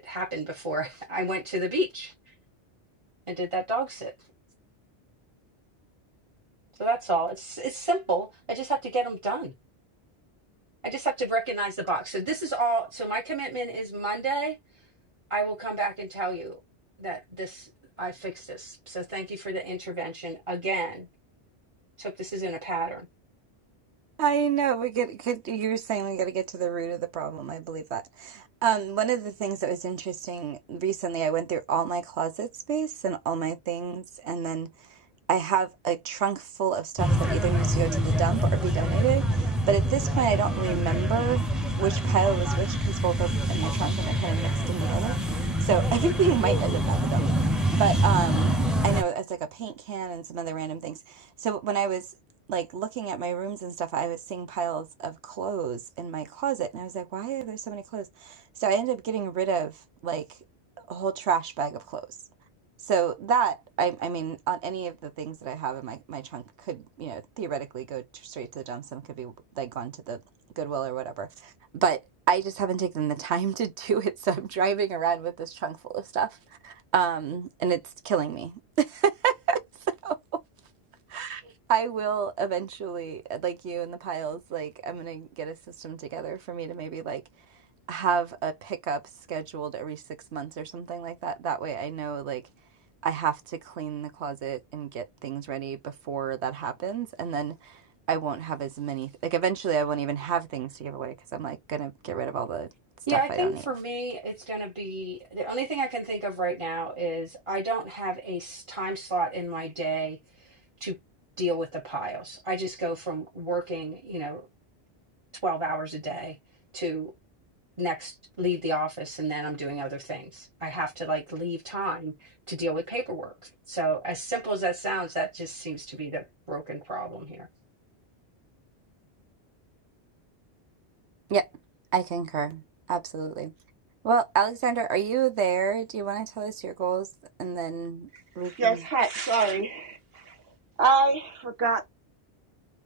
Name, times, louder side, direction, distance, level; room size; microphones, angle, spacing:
voice 1, 0.0-2.1 3.3-4.1 6.8-9.5 10.8-14.6 15.3-16.6 17.0-17.7 18.0-21.1 22.0-23.1 103.1-110.5 110.8-111.0 111.4-114.5 115.4-116.4 116.7-117.1 117.8-123.3 123.7-127.5, right 2 dB, 30° right, 1.1 m, -30 dB
voice 2, 24.2-34.7 35.3-41.5 41.8-47.3 47.7-52.1 52.5-59.7 60.0-60.3 60.9-62.1 62.9-70.2 70.6-72.0 72.3-76.4 76.6-79.6 79.9-80.2 81.1-87.2 87.9-89.0 89.3-90.0 90.3-92.4 93.0-97.8 98.1-102.7 103.1-103.6 131.3-131.5 131.9-132.6 132.9-133.5 134.0-137.1 137.4-138.1 138.4-138.8, right 7 dB, 85° right, 1.1 m, -29 dB
sound 1, 37.0-49.0, equal, ahead, 0.6 m, -25 dB
voice 3, 138.4-140.3 140.8-141.9, right 4 dB, 65° right, 1.2 m, -25 dB
3.5 x 2.8 x 3.0 m
omnidirectional pair, 1.1 m